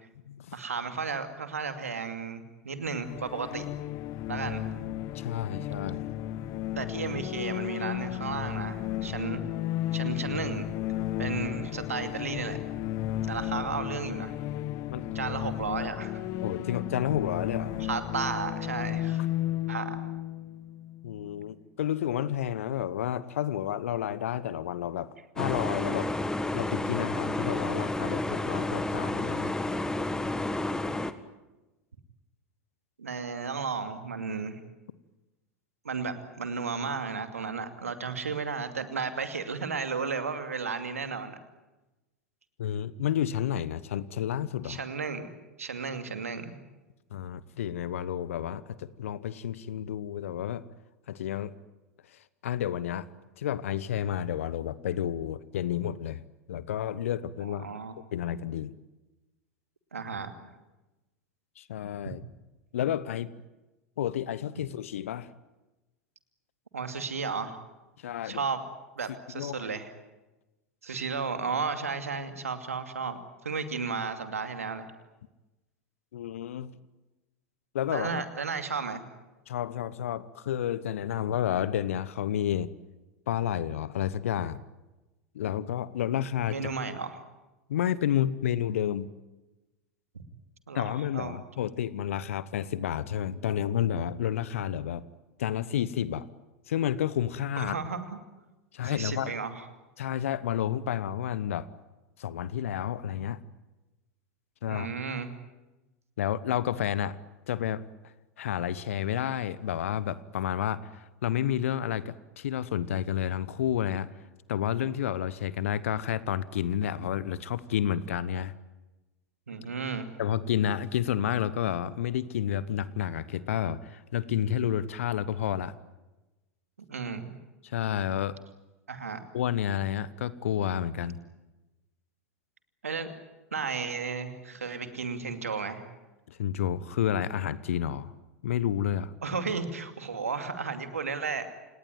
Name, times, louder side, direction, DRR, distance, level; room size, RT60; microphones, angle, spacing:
voice 1, 0.5-3.7 4.3-4.6 6.8-9.4 9.9-10.7 11.2-12.6 13.3-14.4 15.1-16.2 17.8-19.2 19.7-20.0 33.0-34.6 35.8-41.4 44.6-45.3 45.6-46.6 57.4-57.9 59.9-60.3 66.7-67.6 68.2-68.6 69.0-69.9 70.8-74.9 77.9-79.0 86.5-87.2 90.7-91.4 97.6-98.2 98.8-99.6 104.7-105.3 119.5-120.1 126.9-127.3 128.9-129.2 131.0-131.1 132.8-133.1 133.5-135.9 139.2-141.5, right 5 dB, 80° right, 9 dB, 2.5 m, -33 dB
sound 1, 2.8-21.5, left 13 dB, 45° left, 1.2 m, -34 dB
voice 2, 5.1-6.0 14.9-15.1 16.4-17.9 21.0-26.1 26.5-29.5 42.6-44.8 47.1-50.6 51.1-51.5 52.4-53.1 53.4-56.2 56.5-57.7 58.1-58.7 61.6-62.2 62.7-63.3 64.0-65.3 68.0-68.4 69.3-69.7 76.1-76.7 77.7-78.2 79.5-82.7 83.3-84.6 85.3-86.6 87.7-89.1 90.7-95.0 95.4-96.3 96.7-97.8 98.7-99.4 100.0-101.7 102.2-103.4 104.6-104.9 106.2-107.2 107.5-107.8 108.4-114.1 114.5-118.5 120.2-125.7 127.6-128.3 129.3-131.2 136.3-138.1 138.4-139.1, left 10 dB, 65° left, 18 dB, 1.0 m, -30 dB
sound 2, 25.4-31.1, left 2 dB, 10° left, 1.6 m, -30 dB
29.0 x 19.0 x 9.4 m, 1.1 s
figure-of-eight pair, 85°, 8 cm